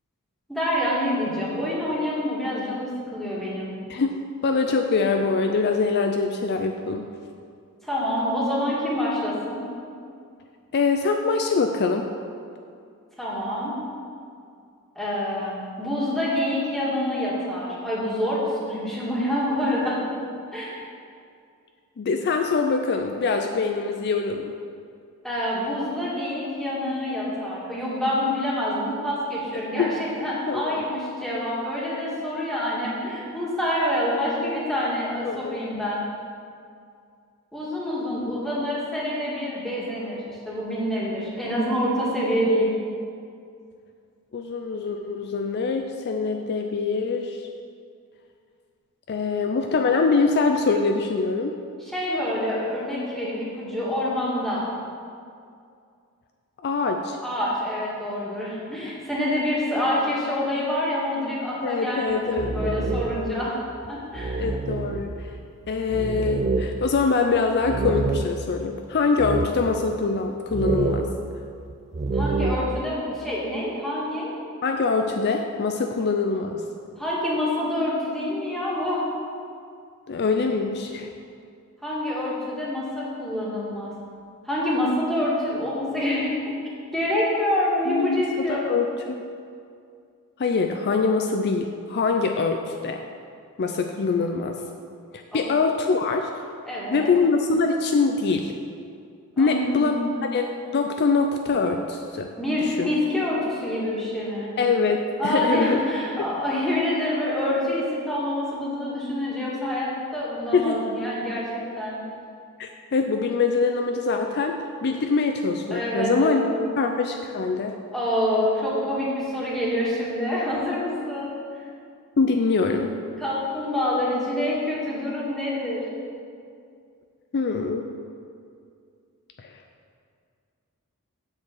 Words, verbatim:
Derya ne diyeceğim? Oyun oynayalım mı? Biraz canım sıkılıyor benim. Bana çok uyar bu arada. Biraz eğlenceli bir şeyler yapalım. Tamam. O zaman kim başlasın? Ee, sen başla bakalım. Tamam. Ee, buzda geyik yanına yatar. Ay bu zor bir soruymuş ama ya bu arada. De, sen sor bakalım. Birazcık beynimizi yoralım. Ee, buzda geyik yanına yatar. Yok ben bunu bilemezdim. Pas geçiyorum. Gerçekten aymış cevap. Öyle de soru yani. Bunu saymayalım. Başka bir tane e, Tamam. sorayım ben. Uzun uzun uzanır, senede bir bezenir. İşte bu bilinebilir. En azından orta seviye diyeyim. Uzun uzun uzanır. Senede bir. Ee, muhtemelen bilimsel bir soru diye düşünüyorum. Şey böyle örnek vereyim ipucu ormanda. Ağaç. Ağaç evet doğrudur. Senede bir ağaç yaşı olayı var ya o direkt akla Evet, gelmiyor evet, tabii evet, böyle doğru. sorunca. Evet, doğru. Ee, o zaman ben biraz daha komik bir şey sorayım. Hangi örtüde masa kullan kullanılmaz? Hangi örtüde şey ne? Hangi? Hangi örtüde masa kullanılmaz? Hangi masada örtü değil mi ya bu? Öyle miymiş? Hangi örtüde masa kullanılmaz? Hangi masada örtü olması gerek- gerekmiyor mu? İpucu Masada istiyorum. örtü. Hayır, hangi masa değil. Hangi örtüde masa kullanılmaz? Bir örtü var ve Evet. bu masalar için değil. Ne, bu hani nokta nokta örtüsü. Bir Düşün. bitki örtüsü gibi bir şey mi? Evet. Aa, ay, yemin ederim böyle örtü isim tamlaması bazında düşününce yoksa hayatta bulamazdım yani gerçekten. Evet, bu bilmecelerin amacı zaten bildirmeye çalışmak biraz Evet. ama hani karmaşık halde. Oo, çok komik bir soru geliyor şimdi. Hazır mısın? Dinliyorum. Kaplumbağalar için en kötü durum nedir? Hmm.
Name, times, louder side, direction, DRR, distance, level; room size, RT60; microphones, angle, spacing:
voice 1, 0.5-3.7 7.8-9.7 13.2-13.7 15.0-20.0 20.5-20.8 25.2-36.0 37.5-42.7 51.8-54.6 57.2-63.6 63.9-64.4 72.1-74.3 77.0-79.1 81.8-83.9 84.4-86.4 86.9-88.8 95.3-95.5 96.7-97.1 99.4-100.1 102.4-104.5 105.2-112.0 115.7-116.7 117.9-121.4 123.2-125.8, left 1 dB, ahead, -7 dB, 1.9 m, -26 dB
voice 2, 3.9-7.1 10.7-12.1 22.0-24.5 29.8-29.9 30.5-30.8 34.4-34.5 35.2-35.6 44.3-47.5 49.1-51.6 56.6-57.2 61.6-63.4 64.4-65.3 65.7-71.1 74.6-76.6 80.1-81.1 87.9-88.2 88.5-89.2 90.4-93.0 93.6-94.6 95.1-96.3 96.9-98.6 99.4-100.0 100.3-100.5 100.7-102.3 102.6-102.9 104.6-105.8 110.5-110.8 112.6-116.5 116.8-117.8 122.2-122.9 127.3-127.8 129.4-129.5, left 4 dB, 50° left, 4 dB, 0.4 m, -24 dB
sound 1, 62.1-63.5 63.8-63.9 64.1-68.7 69.2-70.0 70.5-72.8, right 3 dB, 30° right, 0.4 m, -28 dB
7.7 x 4.6 x 7.2 m, 2.3 s
head